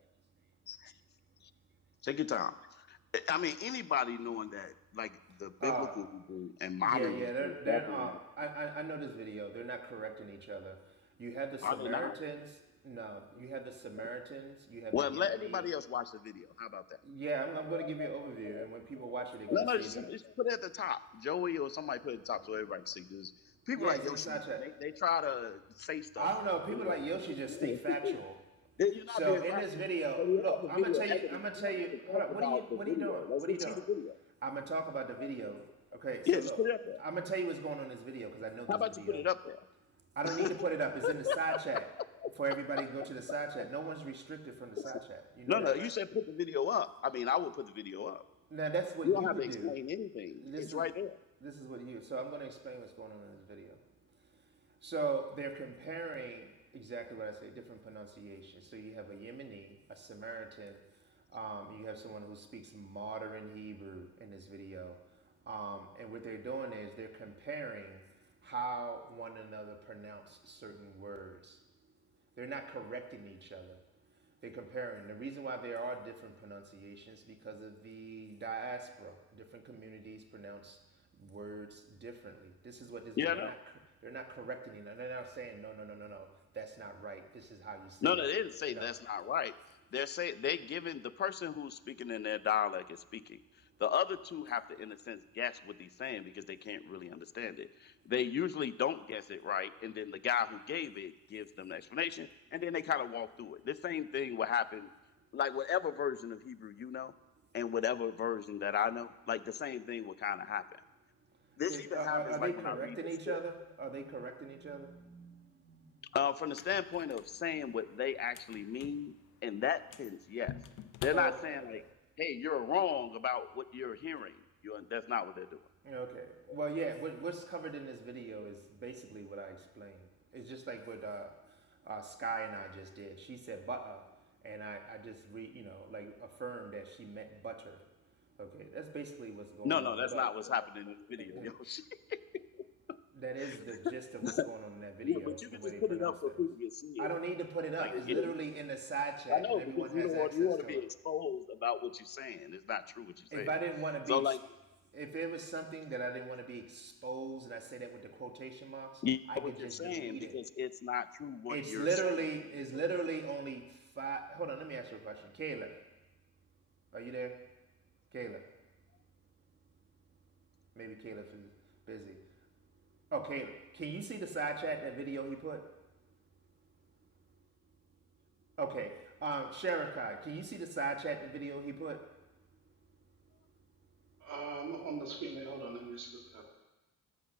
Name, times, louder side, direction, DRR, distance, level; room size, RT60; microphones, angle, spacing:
voice 1, 2.0-2.6 2.9-5.1 5.4-8.1 11.6-12.1 14.9-16.8 17.7-18.1 18.4-18.7 19.0-19.1 19.5-23.3 23.7-24.3 24.6-26.3 26.7-27.0 27.5-28.2 28.8-29.6 30.2-31.2 31.6-31.8 32.1-34.1 35.2-35.3 36.3-37.0 38.7-39.6 40.2-40.5 41.0-41.6 42.2-42.3 44.8-44.9 45.5-48.2 49.0-51.2 83.2-83.5 88.0-89.5 89.9-93.4 93.8-104.9 105.3-107.1 107.5-110.6 111.6-113.0 113.3-113.4 116.1-119.1 119.4-120.5 121.0-121.8 122.2-124.4 124.6-125.5 139.6-141.8 142.1-143.0 143.4-143.6 144.2-144.5 145.0-147.2 147.8-148.3 149.3-153.5 154.1-154.4 159.0-161.9 162.7-162.8, left 9 dB, 35° left, 16 dB, 0.5 m, -35 dB
voice 2, 5.6-6.0 6.8-10.7 11.2-12.5 12.8-15.6 17.0-20.1 21.9-22.0 22.3-22.6 23.7-24.6 26.2-28.3 29.1-33.8 34.4-35.6 36.0-36.6 37.0-39.2 40.2-41.9 42.4-45.9 48.5-49.7 50.4-50.8 51.4-53.7 54.8-56.5 56.7-60.8 61.3-64.9 65.5-68.0 68.4-71.6 72.4-73.8 74.4-80.8 81.2-83.6 84.0-86.3 86.5-88.3 88.7-88.9 111.7-115.8 121.1-121.5 125.8-130.0 130.3-131.3 131.8-134.0 134.4-137.8 138.4-140.2 141.2-141.5 143.1-146.4 147.0-150.8 153.3-154.2 154.9-158.9 159.3-160.4 161.5-163.6 164.0-165.7 166.9-167.3 168.1-168.4 170.8-171.5 171.9-172.1 173.1-175.6 178.6-178.9 179.2-182.0, right 4 dB, 35° right, 5 dB, 1.5 m, -40 dB
sound 1, 116.4-121.9, left 11 dB, 90° left, 0.7 m, -49 dB
voice 3, 184.2-186.5, right 4 dB, 75° right, 1 dB, 2.5 m, -41 dB
14.0 x 5.7 x 6.5 m, 1.0 s
cardioid pair, 90°, 30 cm